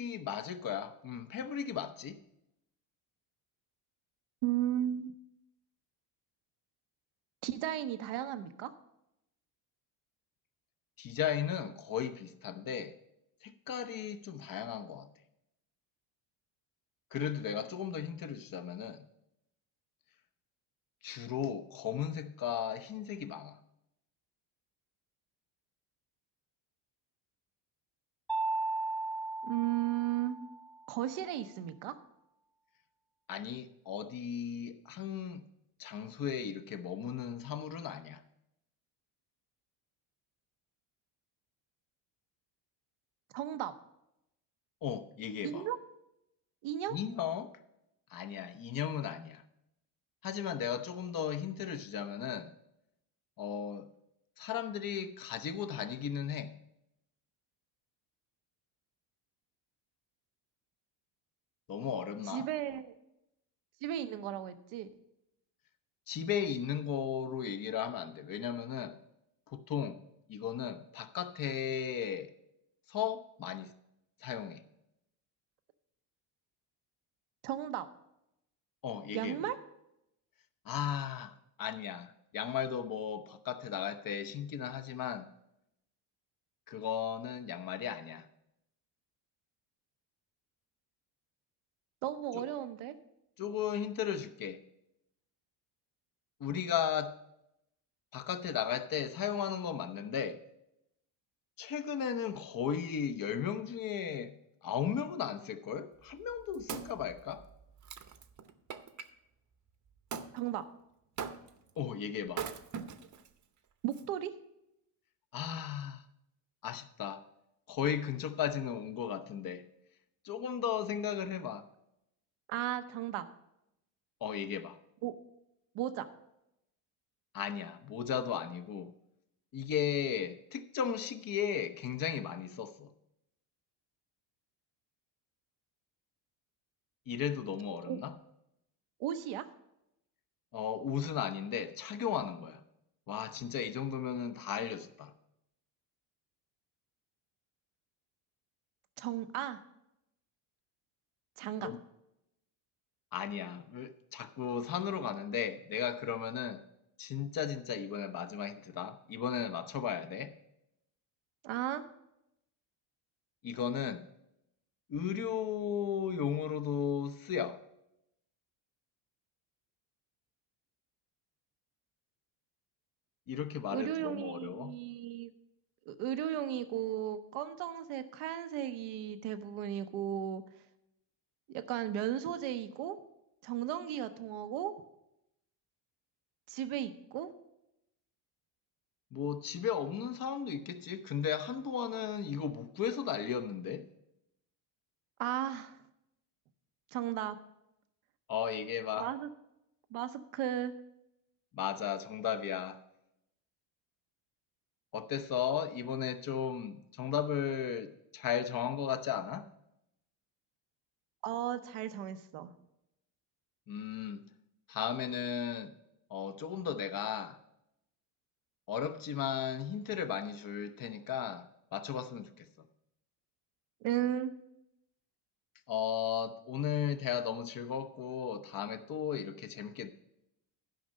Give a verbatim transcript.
맞을 거야. 음, 패브릭이 맞지? 음, 디자인이 다양합니까? 디자인은 거의 비슷한데 색깔이 좀 다양한 것 같아. 그래도 내가 조금 더 힌트를 주자면은 주로 검은색과 흰색이 많아. 음, 거실에 있습니까? 아니, 어디 한 장소에 이렇게 머무는 사물은 아니야. 정답. 어, 얘기해봐. 인형? 인형? 인형? 아니야, 인형은 아니야. 하지만 내가 조금 더 힌트를 주자면은, 어, 사람들이 가지고 다니기는 해. 너무 어렵나? 집에, 집에 있는 거라고 했지? 집에 있는 거로 얘기를 하면 안 돼. 왜냐면은 보통 이거는 바깥에서 많이 사용해. 정답. 어, 얘기해봐. 양말? 아, 아니야. 양말도 뭐 바깥에 나갈 때 신기는 하지만 그거는 양말이 아니야. 너무 쪼, 어려운데? 조금 힌트를 줄게. 우리가 바깥에 나갈 때 사용하는 건 맞는데 최근에는 거의 열 명 중에 아홉 명은 안 쓸걸? 한 명도 쓸까 말까? 정답. 어, 얘기해봐. 목도리? 아, 아쉽다. 거의 근처까지는 온 것 같은데. 조금 더 생각을 해봐. 아, 정답. 어, 얘기해봐. 모, 모자. 아니야, 모자도 아니고, 이게 특정 시기에 굉장히 많이 썼어. 이래도 너무 옷, 어렵나? 옷이야? 어, 옷은 아닌데 착용하는 거야. 와, 진짜 이 정도면은 다 알려줬다. 정, 아, 장갑. 너- 아니야. 왜 자꾸 산으로 가는데, 내가 그러면은 진짜 진짜 이번에 마지막 힌트다. 이번에는 맞춰봐야 돼. 아, 이거는 의료용으로도 쓰여. 이렇게 말해도 너무 어려워? 의료용이, 의료용이고, 검정색, 하얀색이 대부분이고, 약간 면소재이고, 정전기가 통하고, 집에 있고, 뭐 집에 없는 사람도 있겠지. 근데 한동안은 이거 못 구해서 난리였는데. 아, 정답. 어, 얘기해봐. 마스, 마스크. 맞아, 정답이야. 어땠어? 이번에 좀 정답을 잘 정한 것 같지 않아? 어, 잘 정했어. 음, 다음에는 어, 조금 더 내가 어렵지만 힌트를 많이 줄 테니까 맞춰봤으면 좋겠어. 응, 어, 오늘 대화 너무 즐거웠고 다음에 또 이렇게 재밌게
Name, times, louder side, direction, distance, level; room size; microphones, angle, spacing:
voice 1, 0.0-2.2 11.0-12.9 13.4-15.1 17.1-19.1 21.0-23.6 33.3-35.4 35.8-38.2 44.8-45.7 46.9-47.5 48.1-49.4 50.2-52.5 53.4-53.9 54.4-56.6 61.7-62.5 66.1-69.0 69.5-70.0 70.3-72.3 72.9-73.7 74.2-74.6 78.8-79.5 80.6-85.3 86.7-88.3 92.3-92.5 93.4-94.6 96.4-97.2 98.1-100.4 101.6-104.3 104.6-107.4 111.8-112.5 115.3-116.0 116.6-117.2 117.7-119.7 120.2-121.7 124.2-124.8 127.3-128.9 129.5-132.9 137.1-138.2 140.5-142.6 143.1-145.1 151.6-151.8 153.1-156.6 157.0-160.3 163.4-164.1 164.9-167.6 173.3-174.8 189.1-193.9 198.3-199.1 201.5-202.8 204.9-209.5 213.7-214.2 214.7-215.7 216.1-217.4 218.7-222.5 225.7-229.9, left 8 dB, 45° left, 0.9 m, -36 dB
voice 2, 4.4-5.2 7.4-8.7 29.4-30.5 30.9-32.0 43.3-43.7 45.4-45.8 46.6-47.0 62.3-62.9 63.8-64.9 77.4-77.9 79.1-79.6 92.0-93.0 110.3-110.7 113.8-114.3 122.5-123.3 125.0-125.1 125.7-126.1 137.9-138.0 139.0-139.4 149.0-149.6 151.4-151.7 161.4-161.8 173.7-175.3 175.9-180.4 181.5-183.0 183.4-184.7 186.5-187.3 195.2-195.8 196.9-197.4 199.0-199.3 199.9-200.7 211.2-212.5 223.8-224.3, right 12 dB, 85° right, 0.8 m, -35 dB
Mallet percussion, 28.3-30.8, right 3 dB, ahead, 0.6 m, -36 dB
Wood, 106.1-109.1 110.1-110.3 111.2-111.7 112.3-113.3 113.9-114.0, right 6 dB, 40° right, 0.8 m, -42 dB
12.0 x 5.3 x 6.4 m
supercardioid pair, 85°, 48 cm